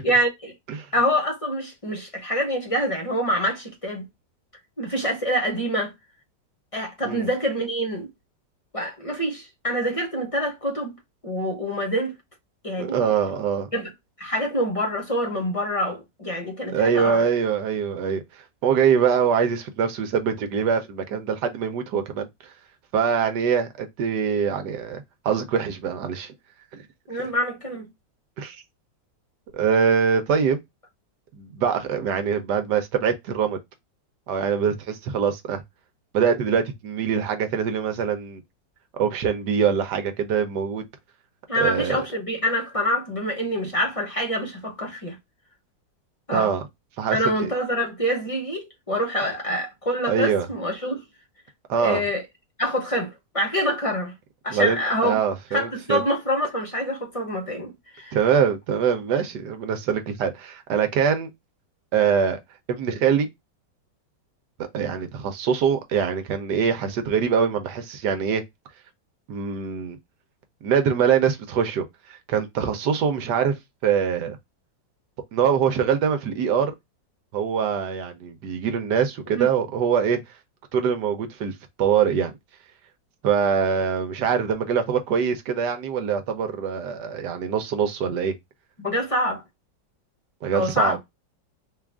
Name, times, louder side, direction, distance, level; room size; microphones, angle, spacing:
voice 1, 0.0-0.5 0.9-4.0 4.8-5.9 6.7-8.1 8.7-11.0 11.2-12.2 12.6-13.1 13.7-13.9 14.2-17.2 27.1-27.9 41.5-45.2 46.3-46.5 47.1-51.0 51.8-52.2 52.6-54.1 54.4-55.2 55.5-58.2 79.3-79.5 88.8-89.4 90.5-91.0, equal, 25° left, 0.7 m, -26 dB
voice 2, 12.8-13.7 16.7-22.5 22.9-26.3 26.7-26.8 28.4-28.6 29.5-30.6 31.4-33.6 34.3-35.6 36.1-38.4 38.9-40.8 41.5-42.0 46.3-46.6 47.0-47.5 50.1-50.5 51.7-52.0 54.5-56.0 58.1-61.3 61.9-62.4 62.7-63.3 64.7-68.4 69.3-70.0 70.6-73.5 73.8-74.4 75.3-76.7 77.3-80.2 80.7-81.5 81.8-82.3 83.2-88.3 90.4-91.0, right 7 dB, 75° right, 1.2 m, -23 dB
3.7 x 2.4 x 3.4 m
omnidirectional pair, 2.0 m